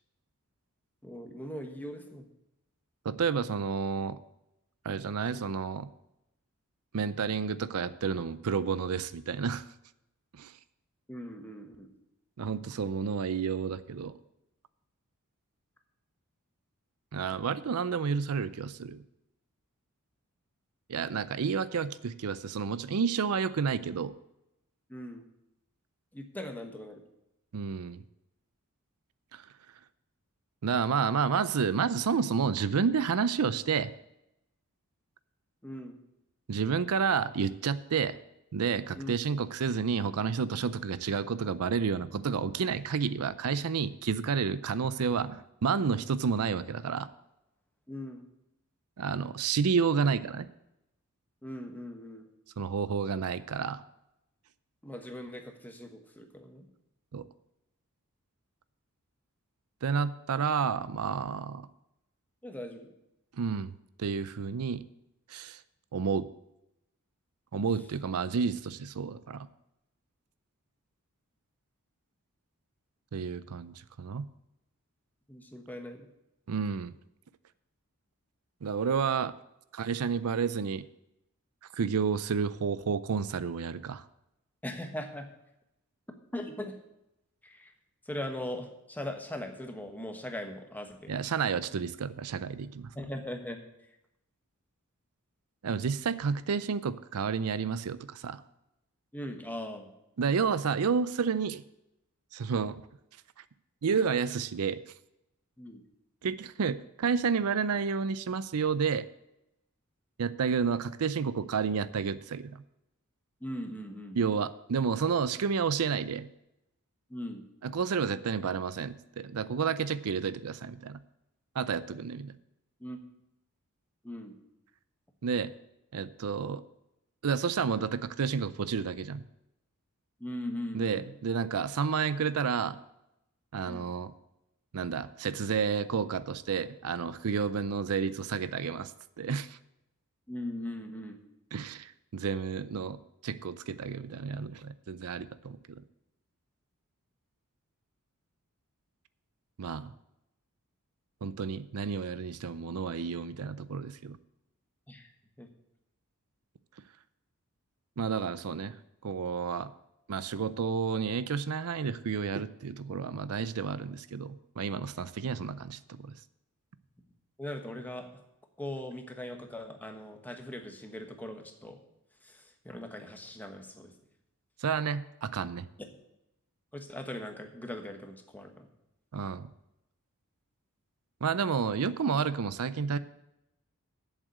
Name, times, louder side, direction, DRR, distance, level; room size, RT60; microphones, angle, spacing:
voice 1, 1.0-2.3 5.3-5.5 11.1-11.9 24.9-25.3 26.1-27.0 35.6-36.0 38.9-39.2 47.9-48.2 51.4-52.3 54.8-56.7 62.4-62.9 67.6-67.7 75.3-76.1 84.6-85.3 86.3-86.8 87.4-87.7 88.0-91.1 92.9-93.6 99.1-99.9 105.6-105.8 113.4-114.2 117.1-117.4 122.8-123.0 124.0-124.4 130.2-131.1 133.7-133.9 140.3-141.2 154.9-155.1 155.4-155.5 167.4-168.2 168.6-171.8 172.2-173.9 176.7-178.7, left 1 dB, 10° left, 4 dB, 1.3 m, -40 dB
voice 2, 3.0-4.2 4.8-5.9 6.9-9.6 10.3-10.5 12.4-14.1 17.1-19.0 20.9-24.1 27.5-28.0 29.3-29.5 30.6-33.9 36.5-38.2 38.5-47.1 49.0-50.5 52.6-53.8 57.1-57.2 59.8-61.7 63.3-63.7 64.0-64.8 65.3-65.6 65.9-66.3 67.5-69.5 73.1-74.3 76.5-76.9 78.6-79.3 79.7-80.9 81.7-84.0 91.1-92.9 95.6-98.4 100.2-101.6 102.3-102.8 103.8-104.8 106.2-109.0 110.2-112.6 114.2-116.3 117.6-121.0 121.5-122.4 125.2-125.5 125.9-126.6 127.2-129.2 130.7-132.8 133.5-134.1 134.7-138.9 139.2-139.6 141.5-143.0 143.2-145.8 149.6-149.9 151.2-154.2 158.0-158.7 159.0-159.7 160.1-166.1 174.6-175.7 179.1-179.5 181.2-183.0, right 6 dB, 80° right, 16 dB, 0.5 m, -30 dB
8.1 x 7.3 x 7.8 m, 0.86 s
head